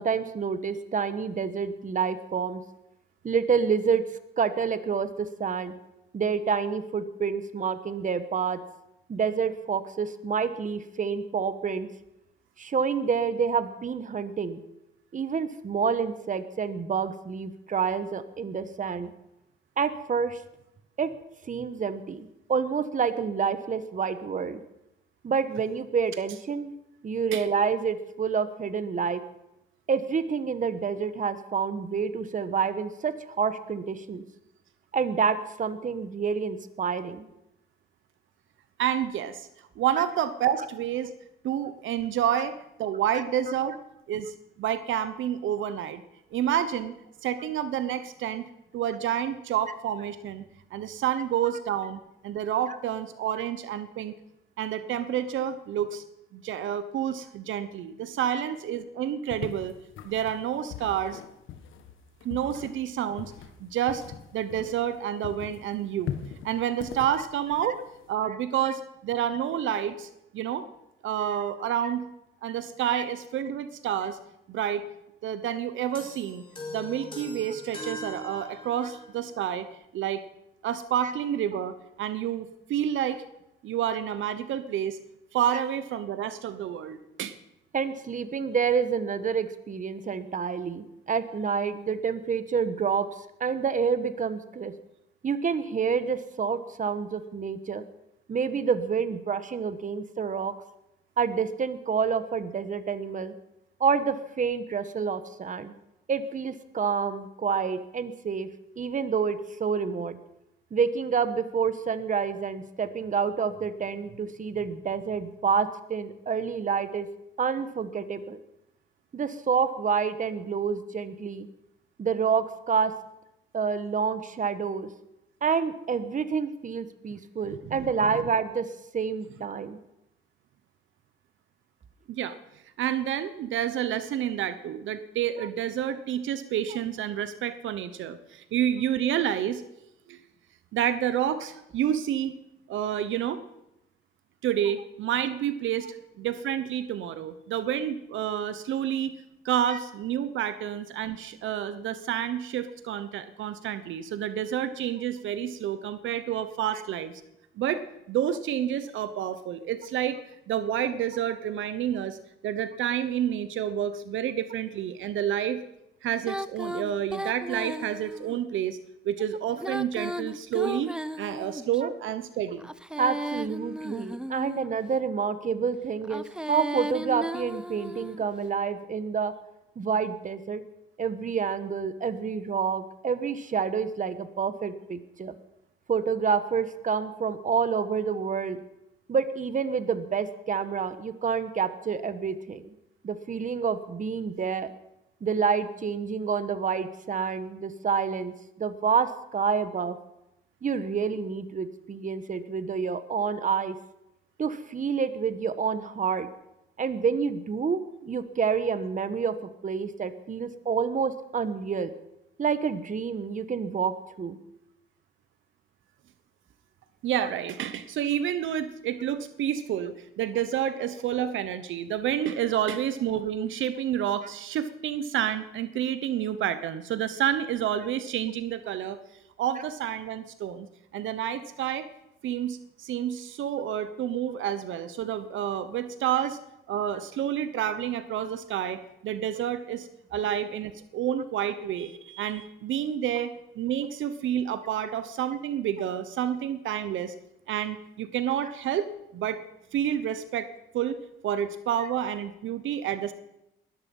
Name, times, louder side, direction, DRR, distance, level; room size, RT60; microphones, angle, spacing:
voice 1, 0.0-2.6 3.2-4.0 4.4-5.7 6.1-8.6 9.1-11.9 12.6-14.6 15.1-19.1 19.8-20.4 21.0-21.1 21.5-24.6 25.2-26.7 27.0-29.2 29.9-34.2 34.9-37.3 52.7-52.8 71.8-71.9 87.7-93.1 93.4-94.7 95.2-97.8 98.3-100.5 101.2-103.3 103.8-105.7 106.1-108.5 108.8-110.2 110.7-117.1 117.4-118.4 119.1-121.5 122.0-123.0 123.5-124.9 125.4-129.8 135.4-135.5 149.7-149.8 173.0-179.3 179.8-180.6 181.0-185.3 185.9-188.6 189.1-192.6 193.0-194.7 195.2-200.0 200.6-203.8 204.4-206.3 206.8-209.4 209.6-211.9 212.4-214.4, right 6 dB, 40° right, 12 dB, 1.3 m, -28 dB
voice 2, 38.8-39.5 39.8-41.1 41.4-43.8 44.1-46.0 46.3-47.0 47.2-50.4 50.7-54.1 54.6-56.0 56.3-59.7 60.0-61.2 62.2-63.3 63.6-64.0 64.3-66.1 66.4-67.8 68.1-70.6 71.0-72.0 72.4-74.2 74.5-74.8 75.2-76.4 76.7-79.7 79.9-80.2 80.6-83.2 83.6-85.0 85.3-87.4 127.7-127.8 132.1-132.4 132.8-139.6 140.1-140.2 140.7-142.3 142.7-143.4 144.4-149.1 149.4-157.1 157.6-160.2 160.5-162.2 162.4-165.6 166.0-168.8 169.0-172.7 217.0-229.0 229.4-230.7 230.9-231.9 232.2-236.4 236.7-247.1 247.5-248.9 249.1-249.4 249.7-251.0 251.2-253.1, right 10 dB, 80° right, 12 dB, 1.0 m, -29 dB
sound 1, 59.3-65.0 65.2-68.1, left 9 dB, 80° left, 1.4 m, -40 dB
sound 2, 76.0-79.2, left 1 dB, 25° left, 5.4 m, -41 dB
Female singing, 166.2-168.4 169.5-171.8 172.6-174.8 176.0-178.3, right 1 dB, 5° right, 0.7 m, -35 dB
19.5 x 13.5 x 5.5 m, 0.85 s
cardioid pair, 90°, 20 cm